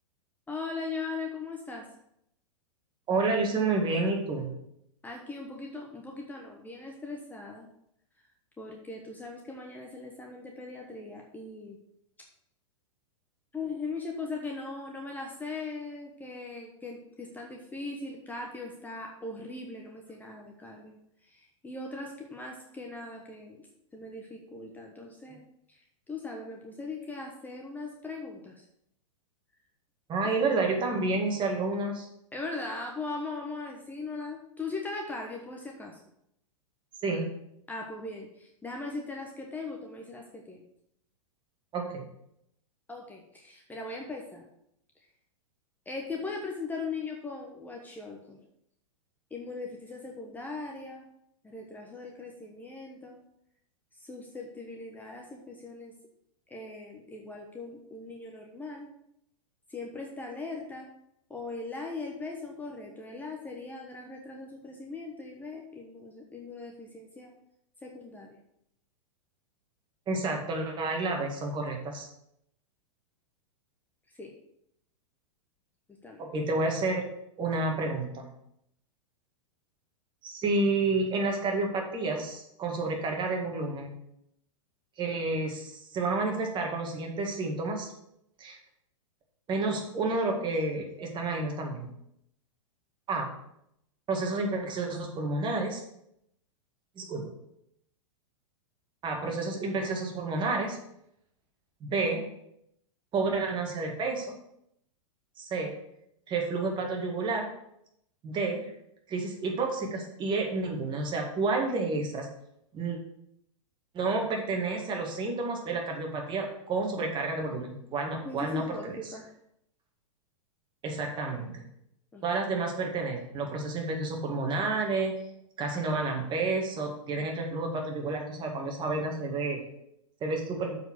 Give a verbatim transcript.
Hola, Joana, ¿cómo estás? Hola, yo estoy muy bien, ¿y tú? Aquí un poquito, un poquito no, bien estresada, porque tú sabes que mañana es el examen de pediatría y ay, hay muchas cosas que no, no me las sé, que, que, que están difíciles, cardio está horrible, no me sé nada de cardio, y otras que- más que nada que se me dificulta. Entonces, tú sabes, me puse de que a hacer unas preguntas. Ay, verdad, yo también hice algunas. Es verdad, pues vamos, vamos a decirnos. Tú sí te de cardio, por si acaso. Sí, Ah, pues bien. Déjame decirte las que tengo y tú me dices las que tienes. ok. Ok. Mira, voy a empezar. Eh, ¿qué puede presentar un niño con Kwashiorkor? Inmunodeficiencia secundaria, retraso del crecimiento, susceptibilidad a las infecciones eh, igual que un, un niño normal, siempre está alerta, o el A y el B son correctos. El A sería gran retraso en su crecimiento y B, inmuno- inmunodeficiencia secundaria. Exacto, la A y la B son correctas. Sí, Ok, justamente. te voy a hacer una pregunta. Si en las cardiopatías con sobrecarga de volumen, que se van a manifestar con los siguientes síntomas, menos uno de los que están ahí no están bien. A, procesos infecciosos pulmonares, disculpa. A, procesos infecciosos pulmonares. B, pobre ganancia de peso. C, reflujo hepatoyugular. D, crisis hipóxicas y E, ninguna. O sea, ¿cuál de esas n- no pertenece a los síntomas de la cardiopatía con sobrecarga de volumen? ¿Cuál no, cuál Crisis no pertenece? hipóxica. Exactamente. Todas Ok. las demás pertenecen. Los procesos infecciosos pulmonares, casi no ganan peso, tienen el reflujo hepatoyugular, tú sabes, cuando esa vena se ve, se ve súper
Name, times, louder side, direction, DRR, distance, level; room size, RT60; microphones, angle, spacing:
voice 1, 0.5-1.9 5.0-7.7 8.6-11.8 13.5-23.7 23.9-28.6 30.2-30.5 32.3-36.0 37.7-40.6 42.9-44.4 45.8-48.4 49.3-51.1 51.4-53.2 53.9-55.9 56.5-58.9 59.7-60.9 61.3-67.3 67.8-68.4 74.1-74.3 76.0-76.3 118.2-119.3 122.1-122.2, left 3 dB, 10° left, 0 dB, 1.1 m, -39 dB
voice 2, 3.1-4.5 30.1-32.1 37.0-37.3 41.7-42.1 70.1-72.1 76.2-77.0 77.4-78.3 80.2-83.9 85.0-87.9 88.4-88.6 89.5-91.9 93.1-93.3 94.1-95.8 97.0-97.3 99.0-100.8 101.8-102.3 103.1-104.4 105.4-105.7 106.3-107.5 108.2-108.7 109.1-112.3 112.7-113.0 113.9-119.0 120.8-121.6 122.2-125.1 125.6-129.6 130.2-130.8, right 3 dB, 30° right, 1 dB, 2.0 m, -30 dB
7.7 x 4.7 x 6.2 m, 0.76 s
hypercardioid pair, 115°, 17 cm